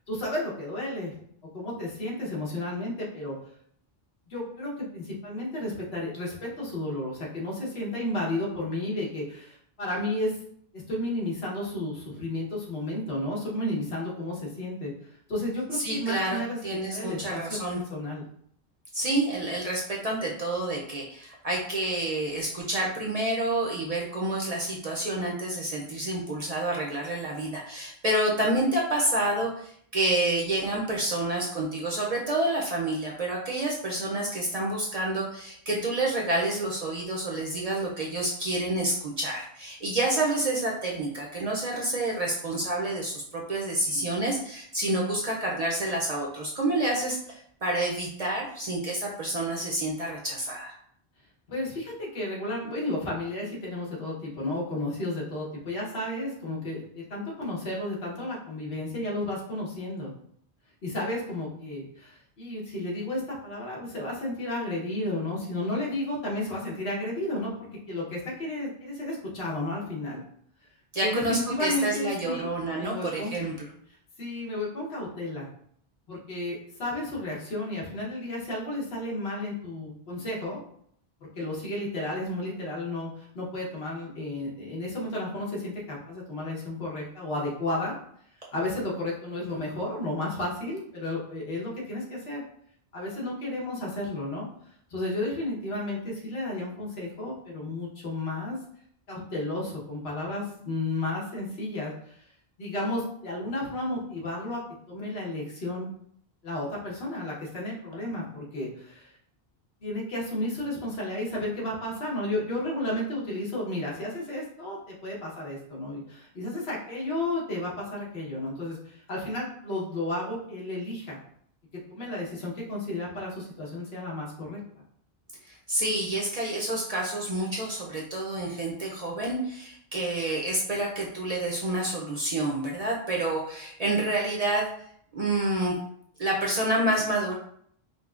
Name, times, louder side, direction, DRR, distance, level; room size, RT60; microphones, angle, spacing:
voice 1, 0.1-1.1 1.5-3.4 4.3-10.4 10.7-14.9 15.3-16.6 16.9-18.3 51.5-60.1 60.8-70.2 71.0-72.5 72.8-73.5 74.2-75.5 76.1-80.6 81.4-87.9 88.5-92.4 92.9-94.5 94.9-98.6 99.1-102.1 102.6-104.6 104.9-105.9 106.4-109.1 109.8-121.2 121.9-124.6, left 1 dB, 80° left, -4 dB, 1.3 m, -32 dB
voice 2, 15.7-17.8 18.9-50.7 70.9-73.7 125.4-134.7 135.1-135.8 136.2-137.3, right 1 dB, 50° right, -2 dB, 0.5 m, -28 dB
5.1 x 2.1 x 2.4 m, 0.66 s
omnidirectional pair, 1.1 m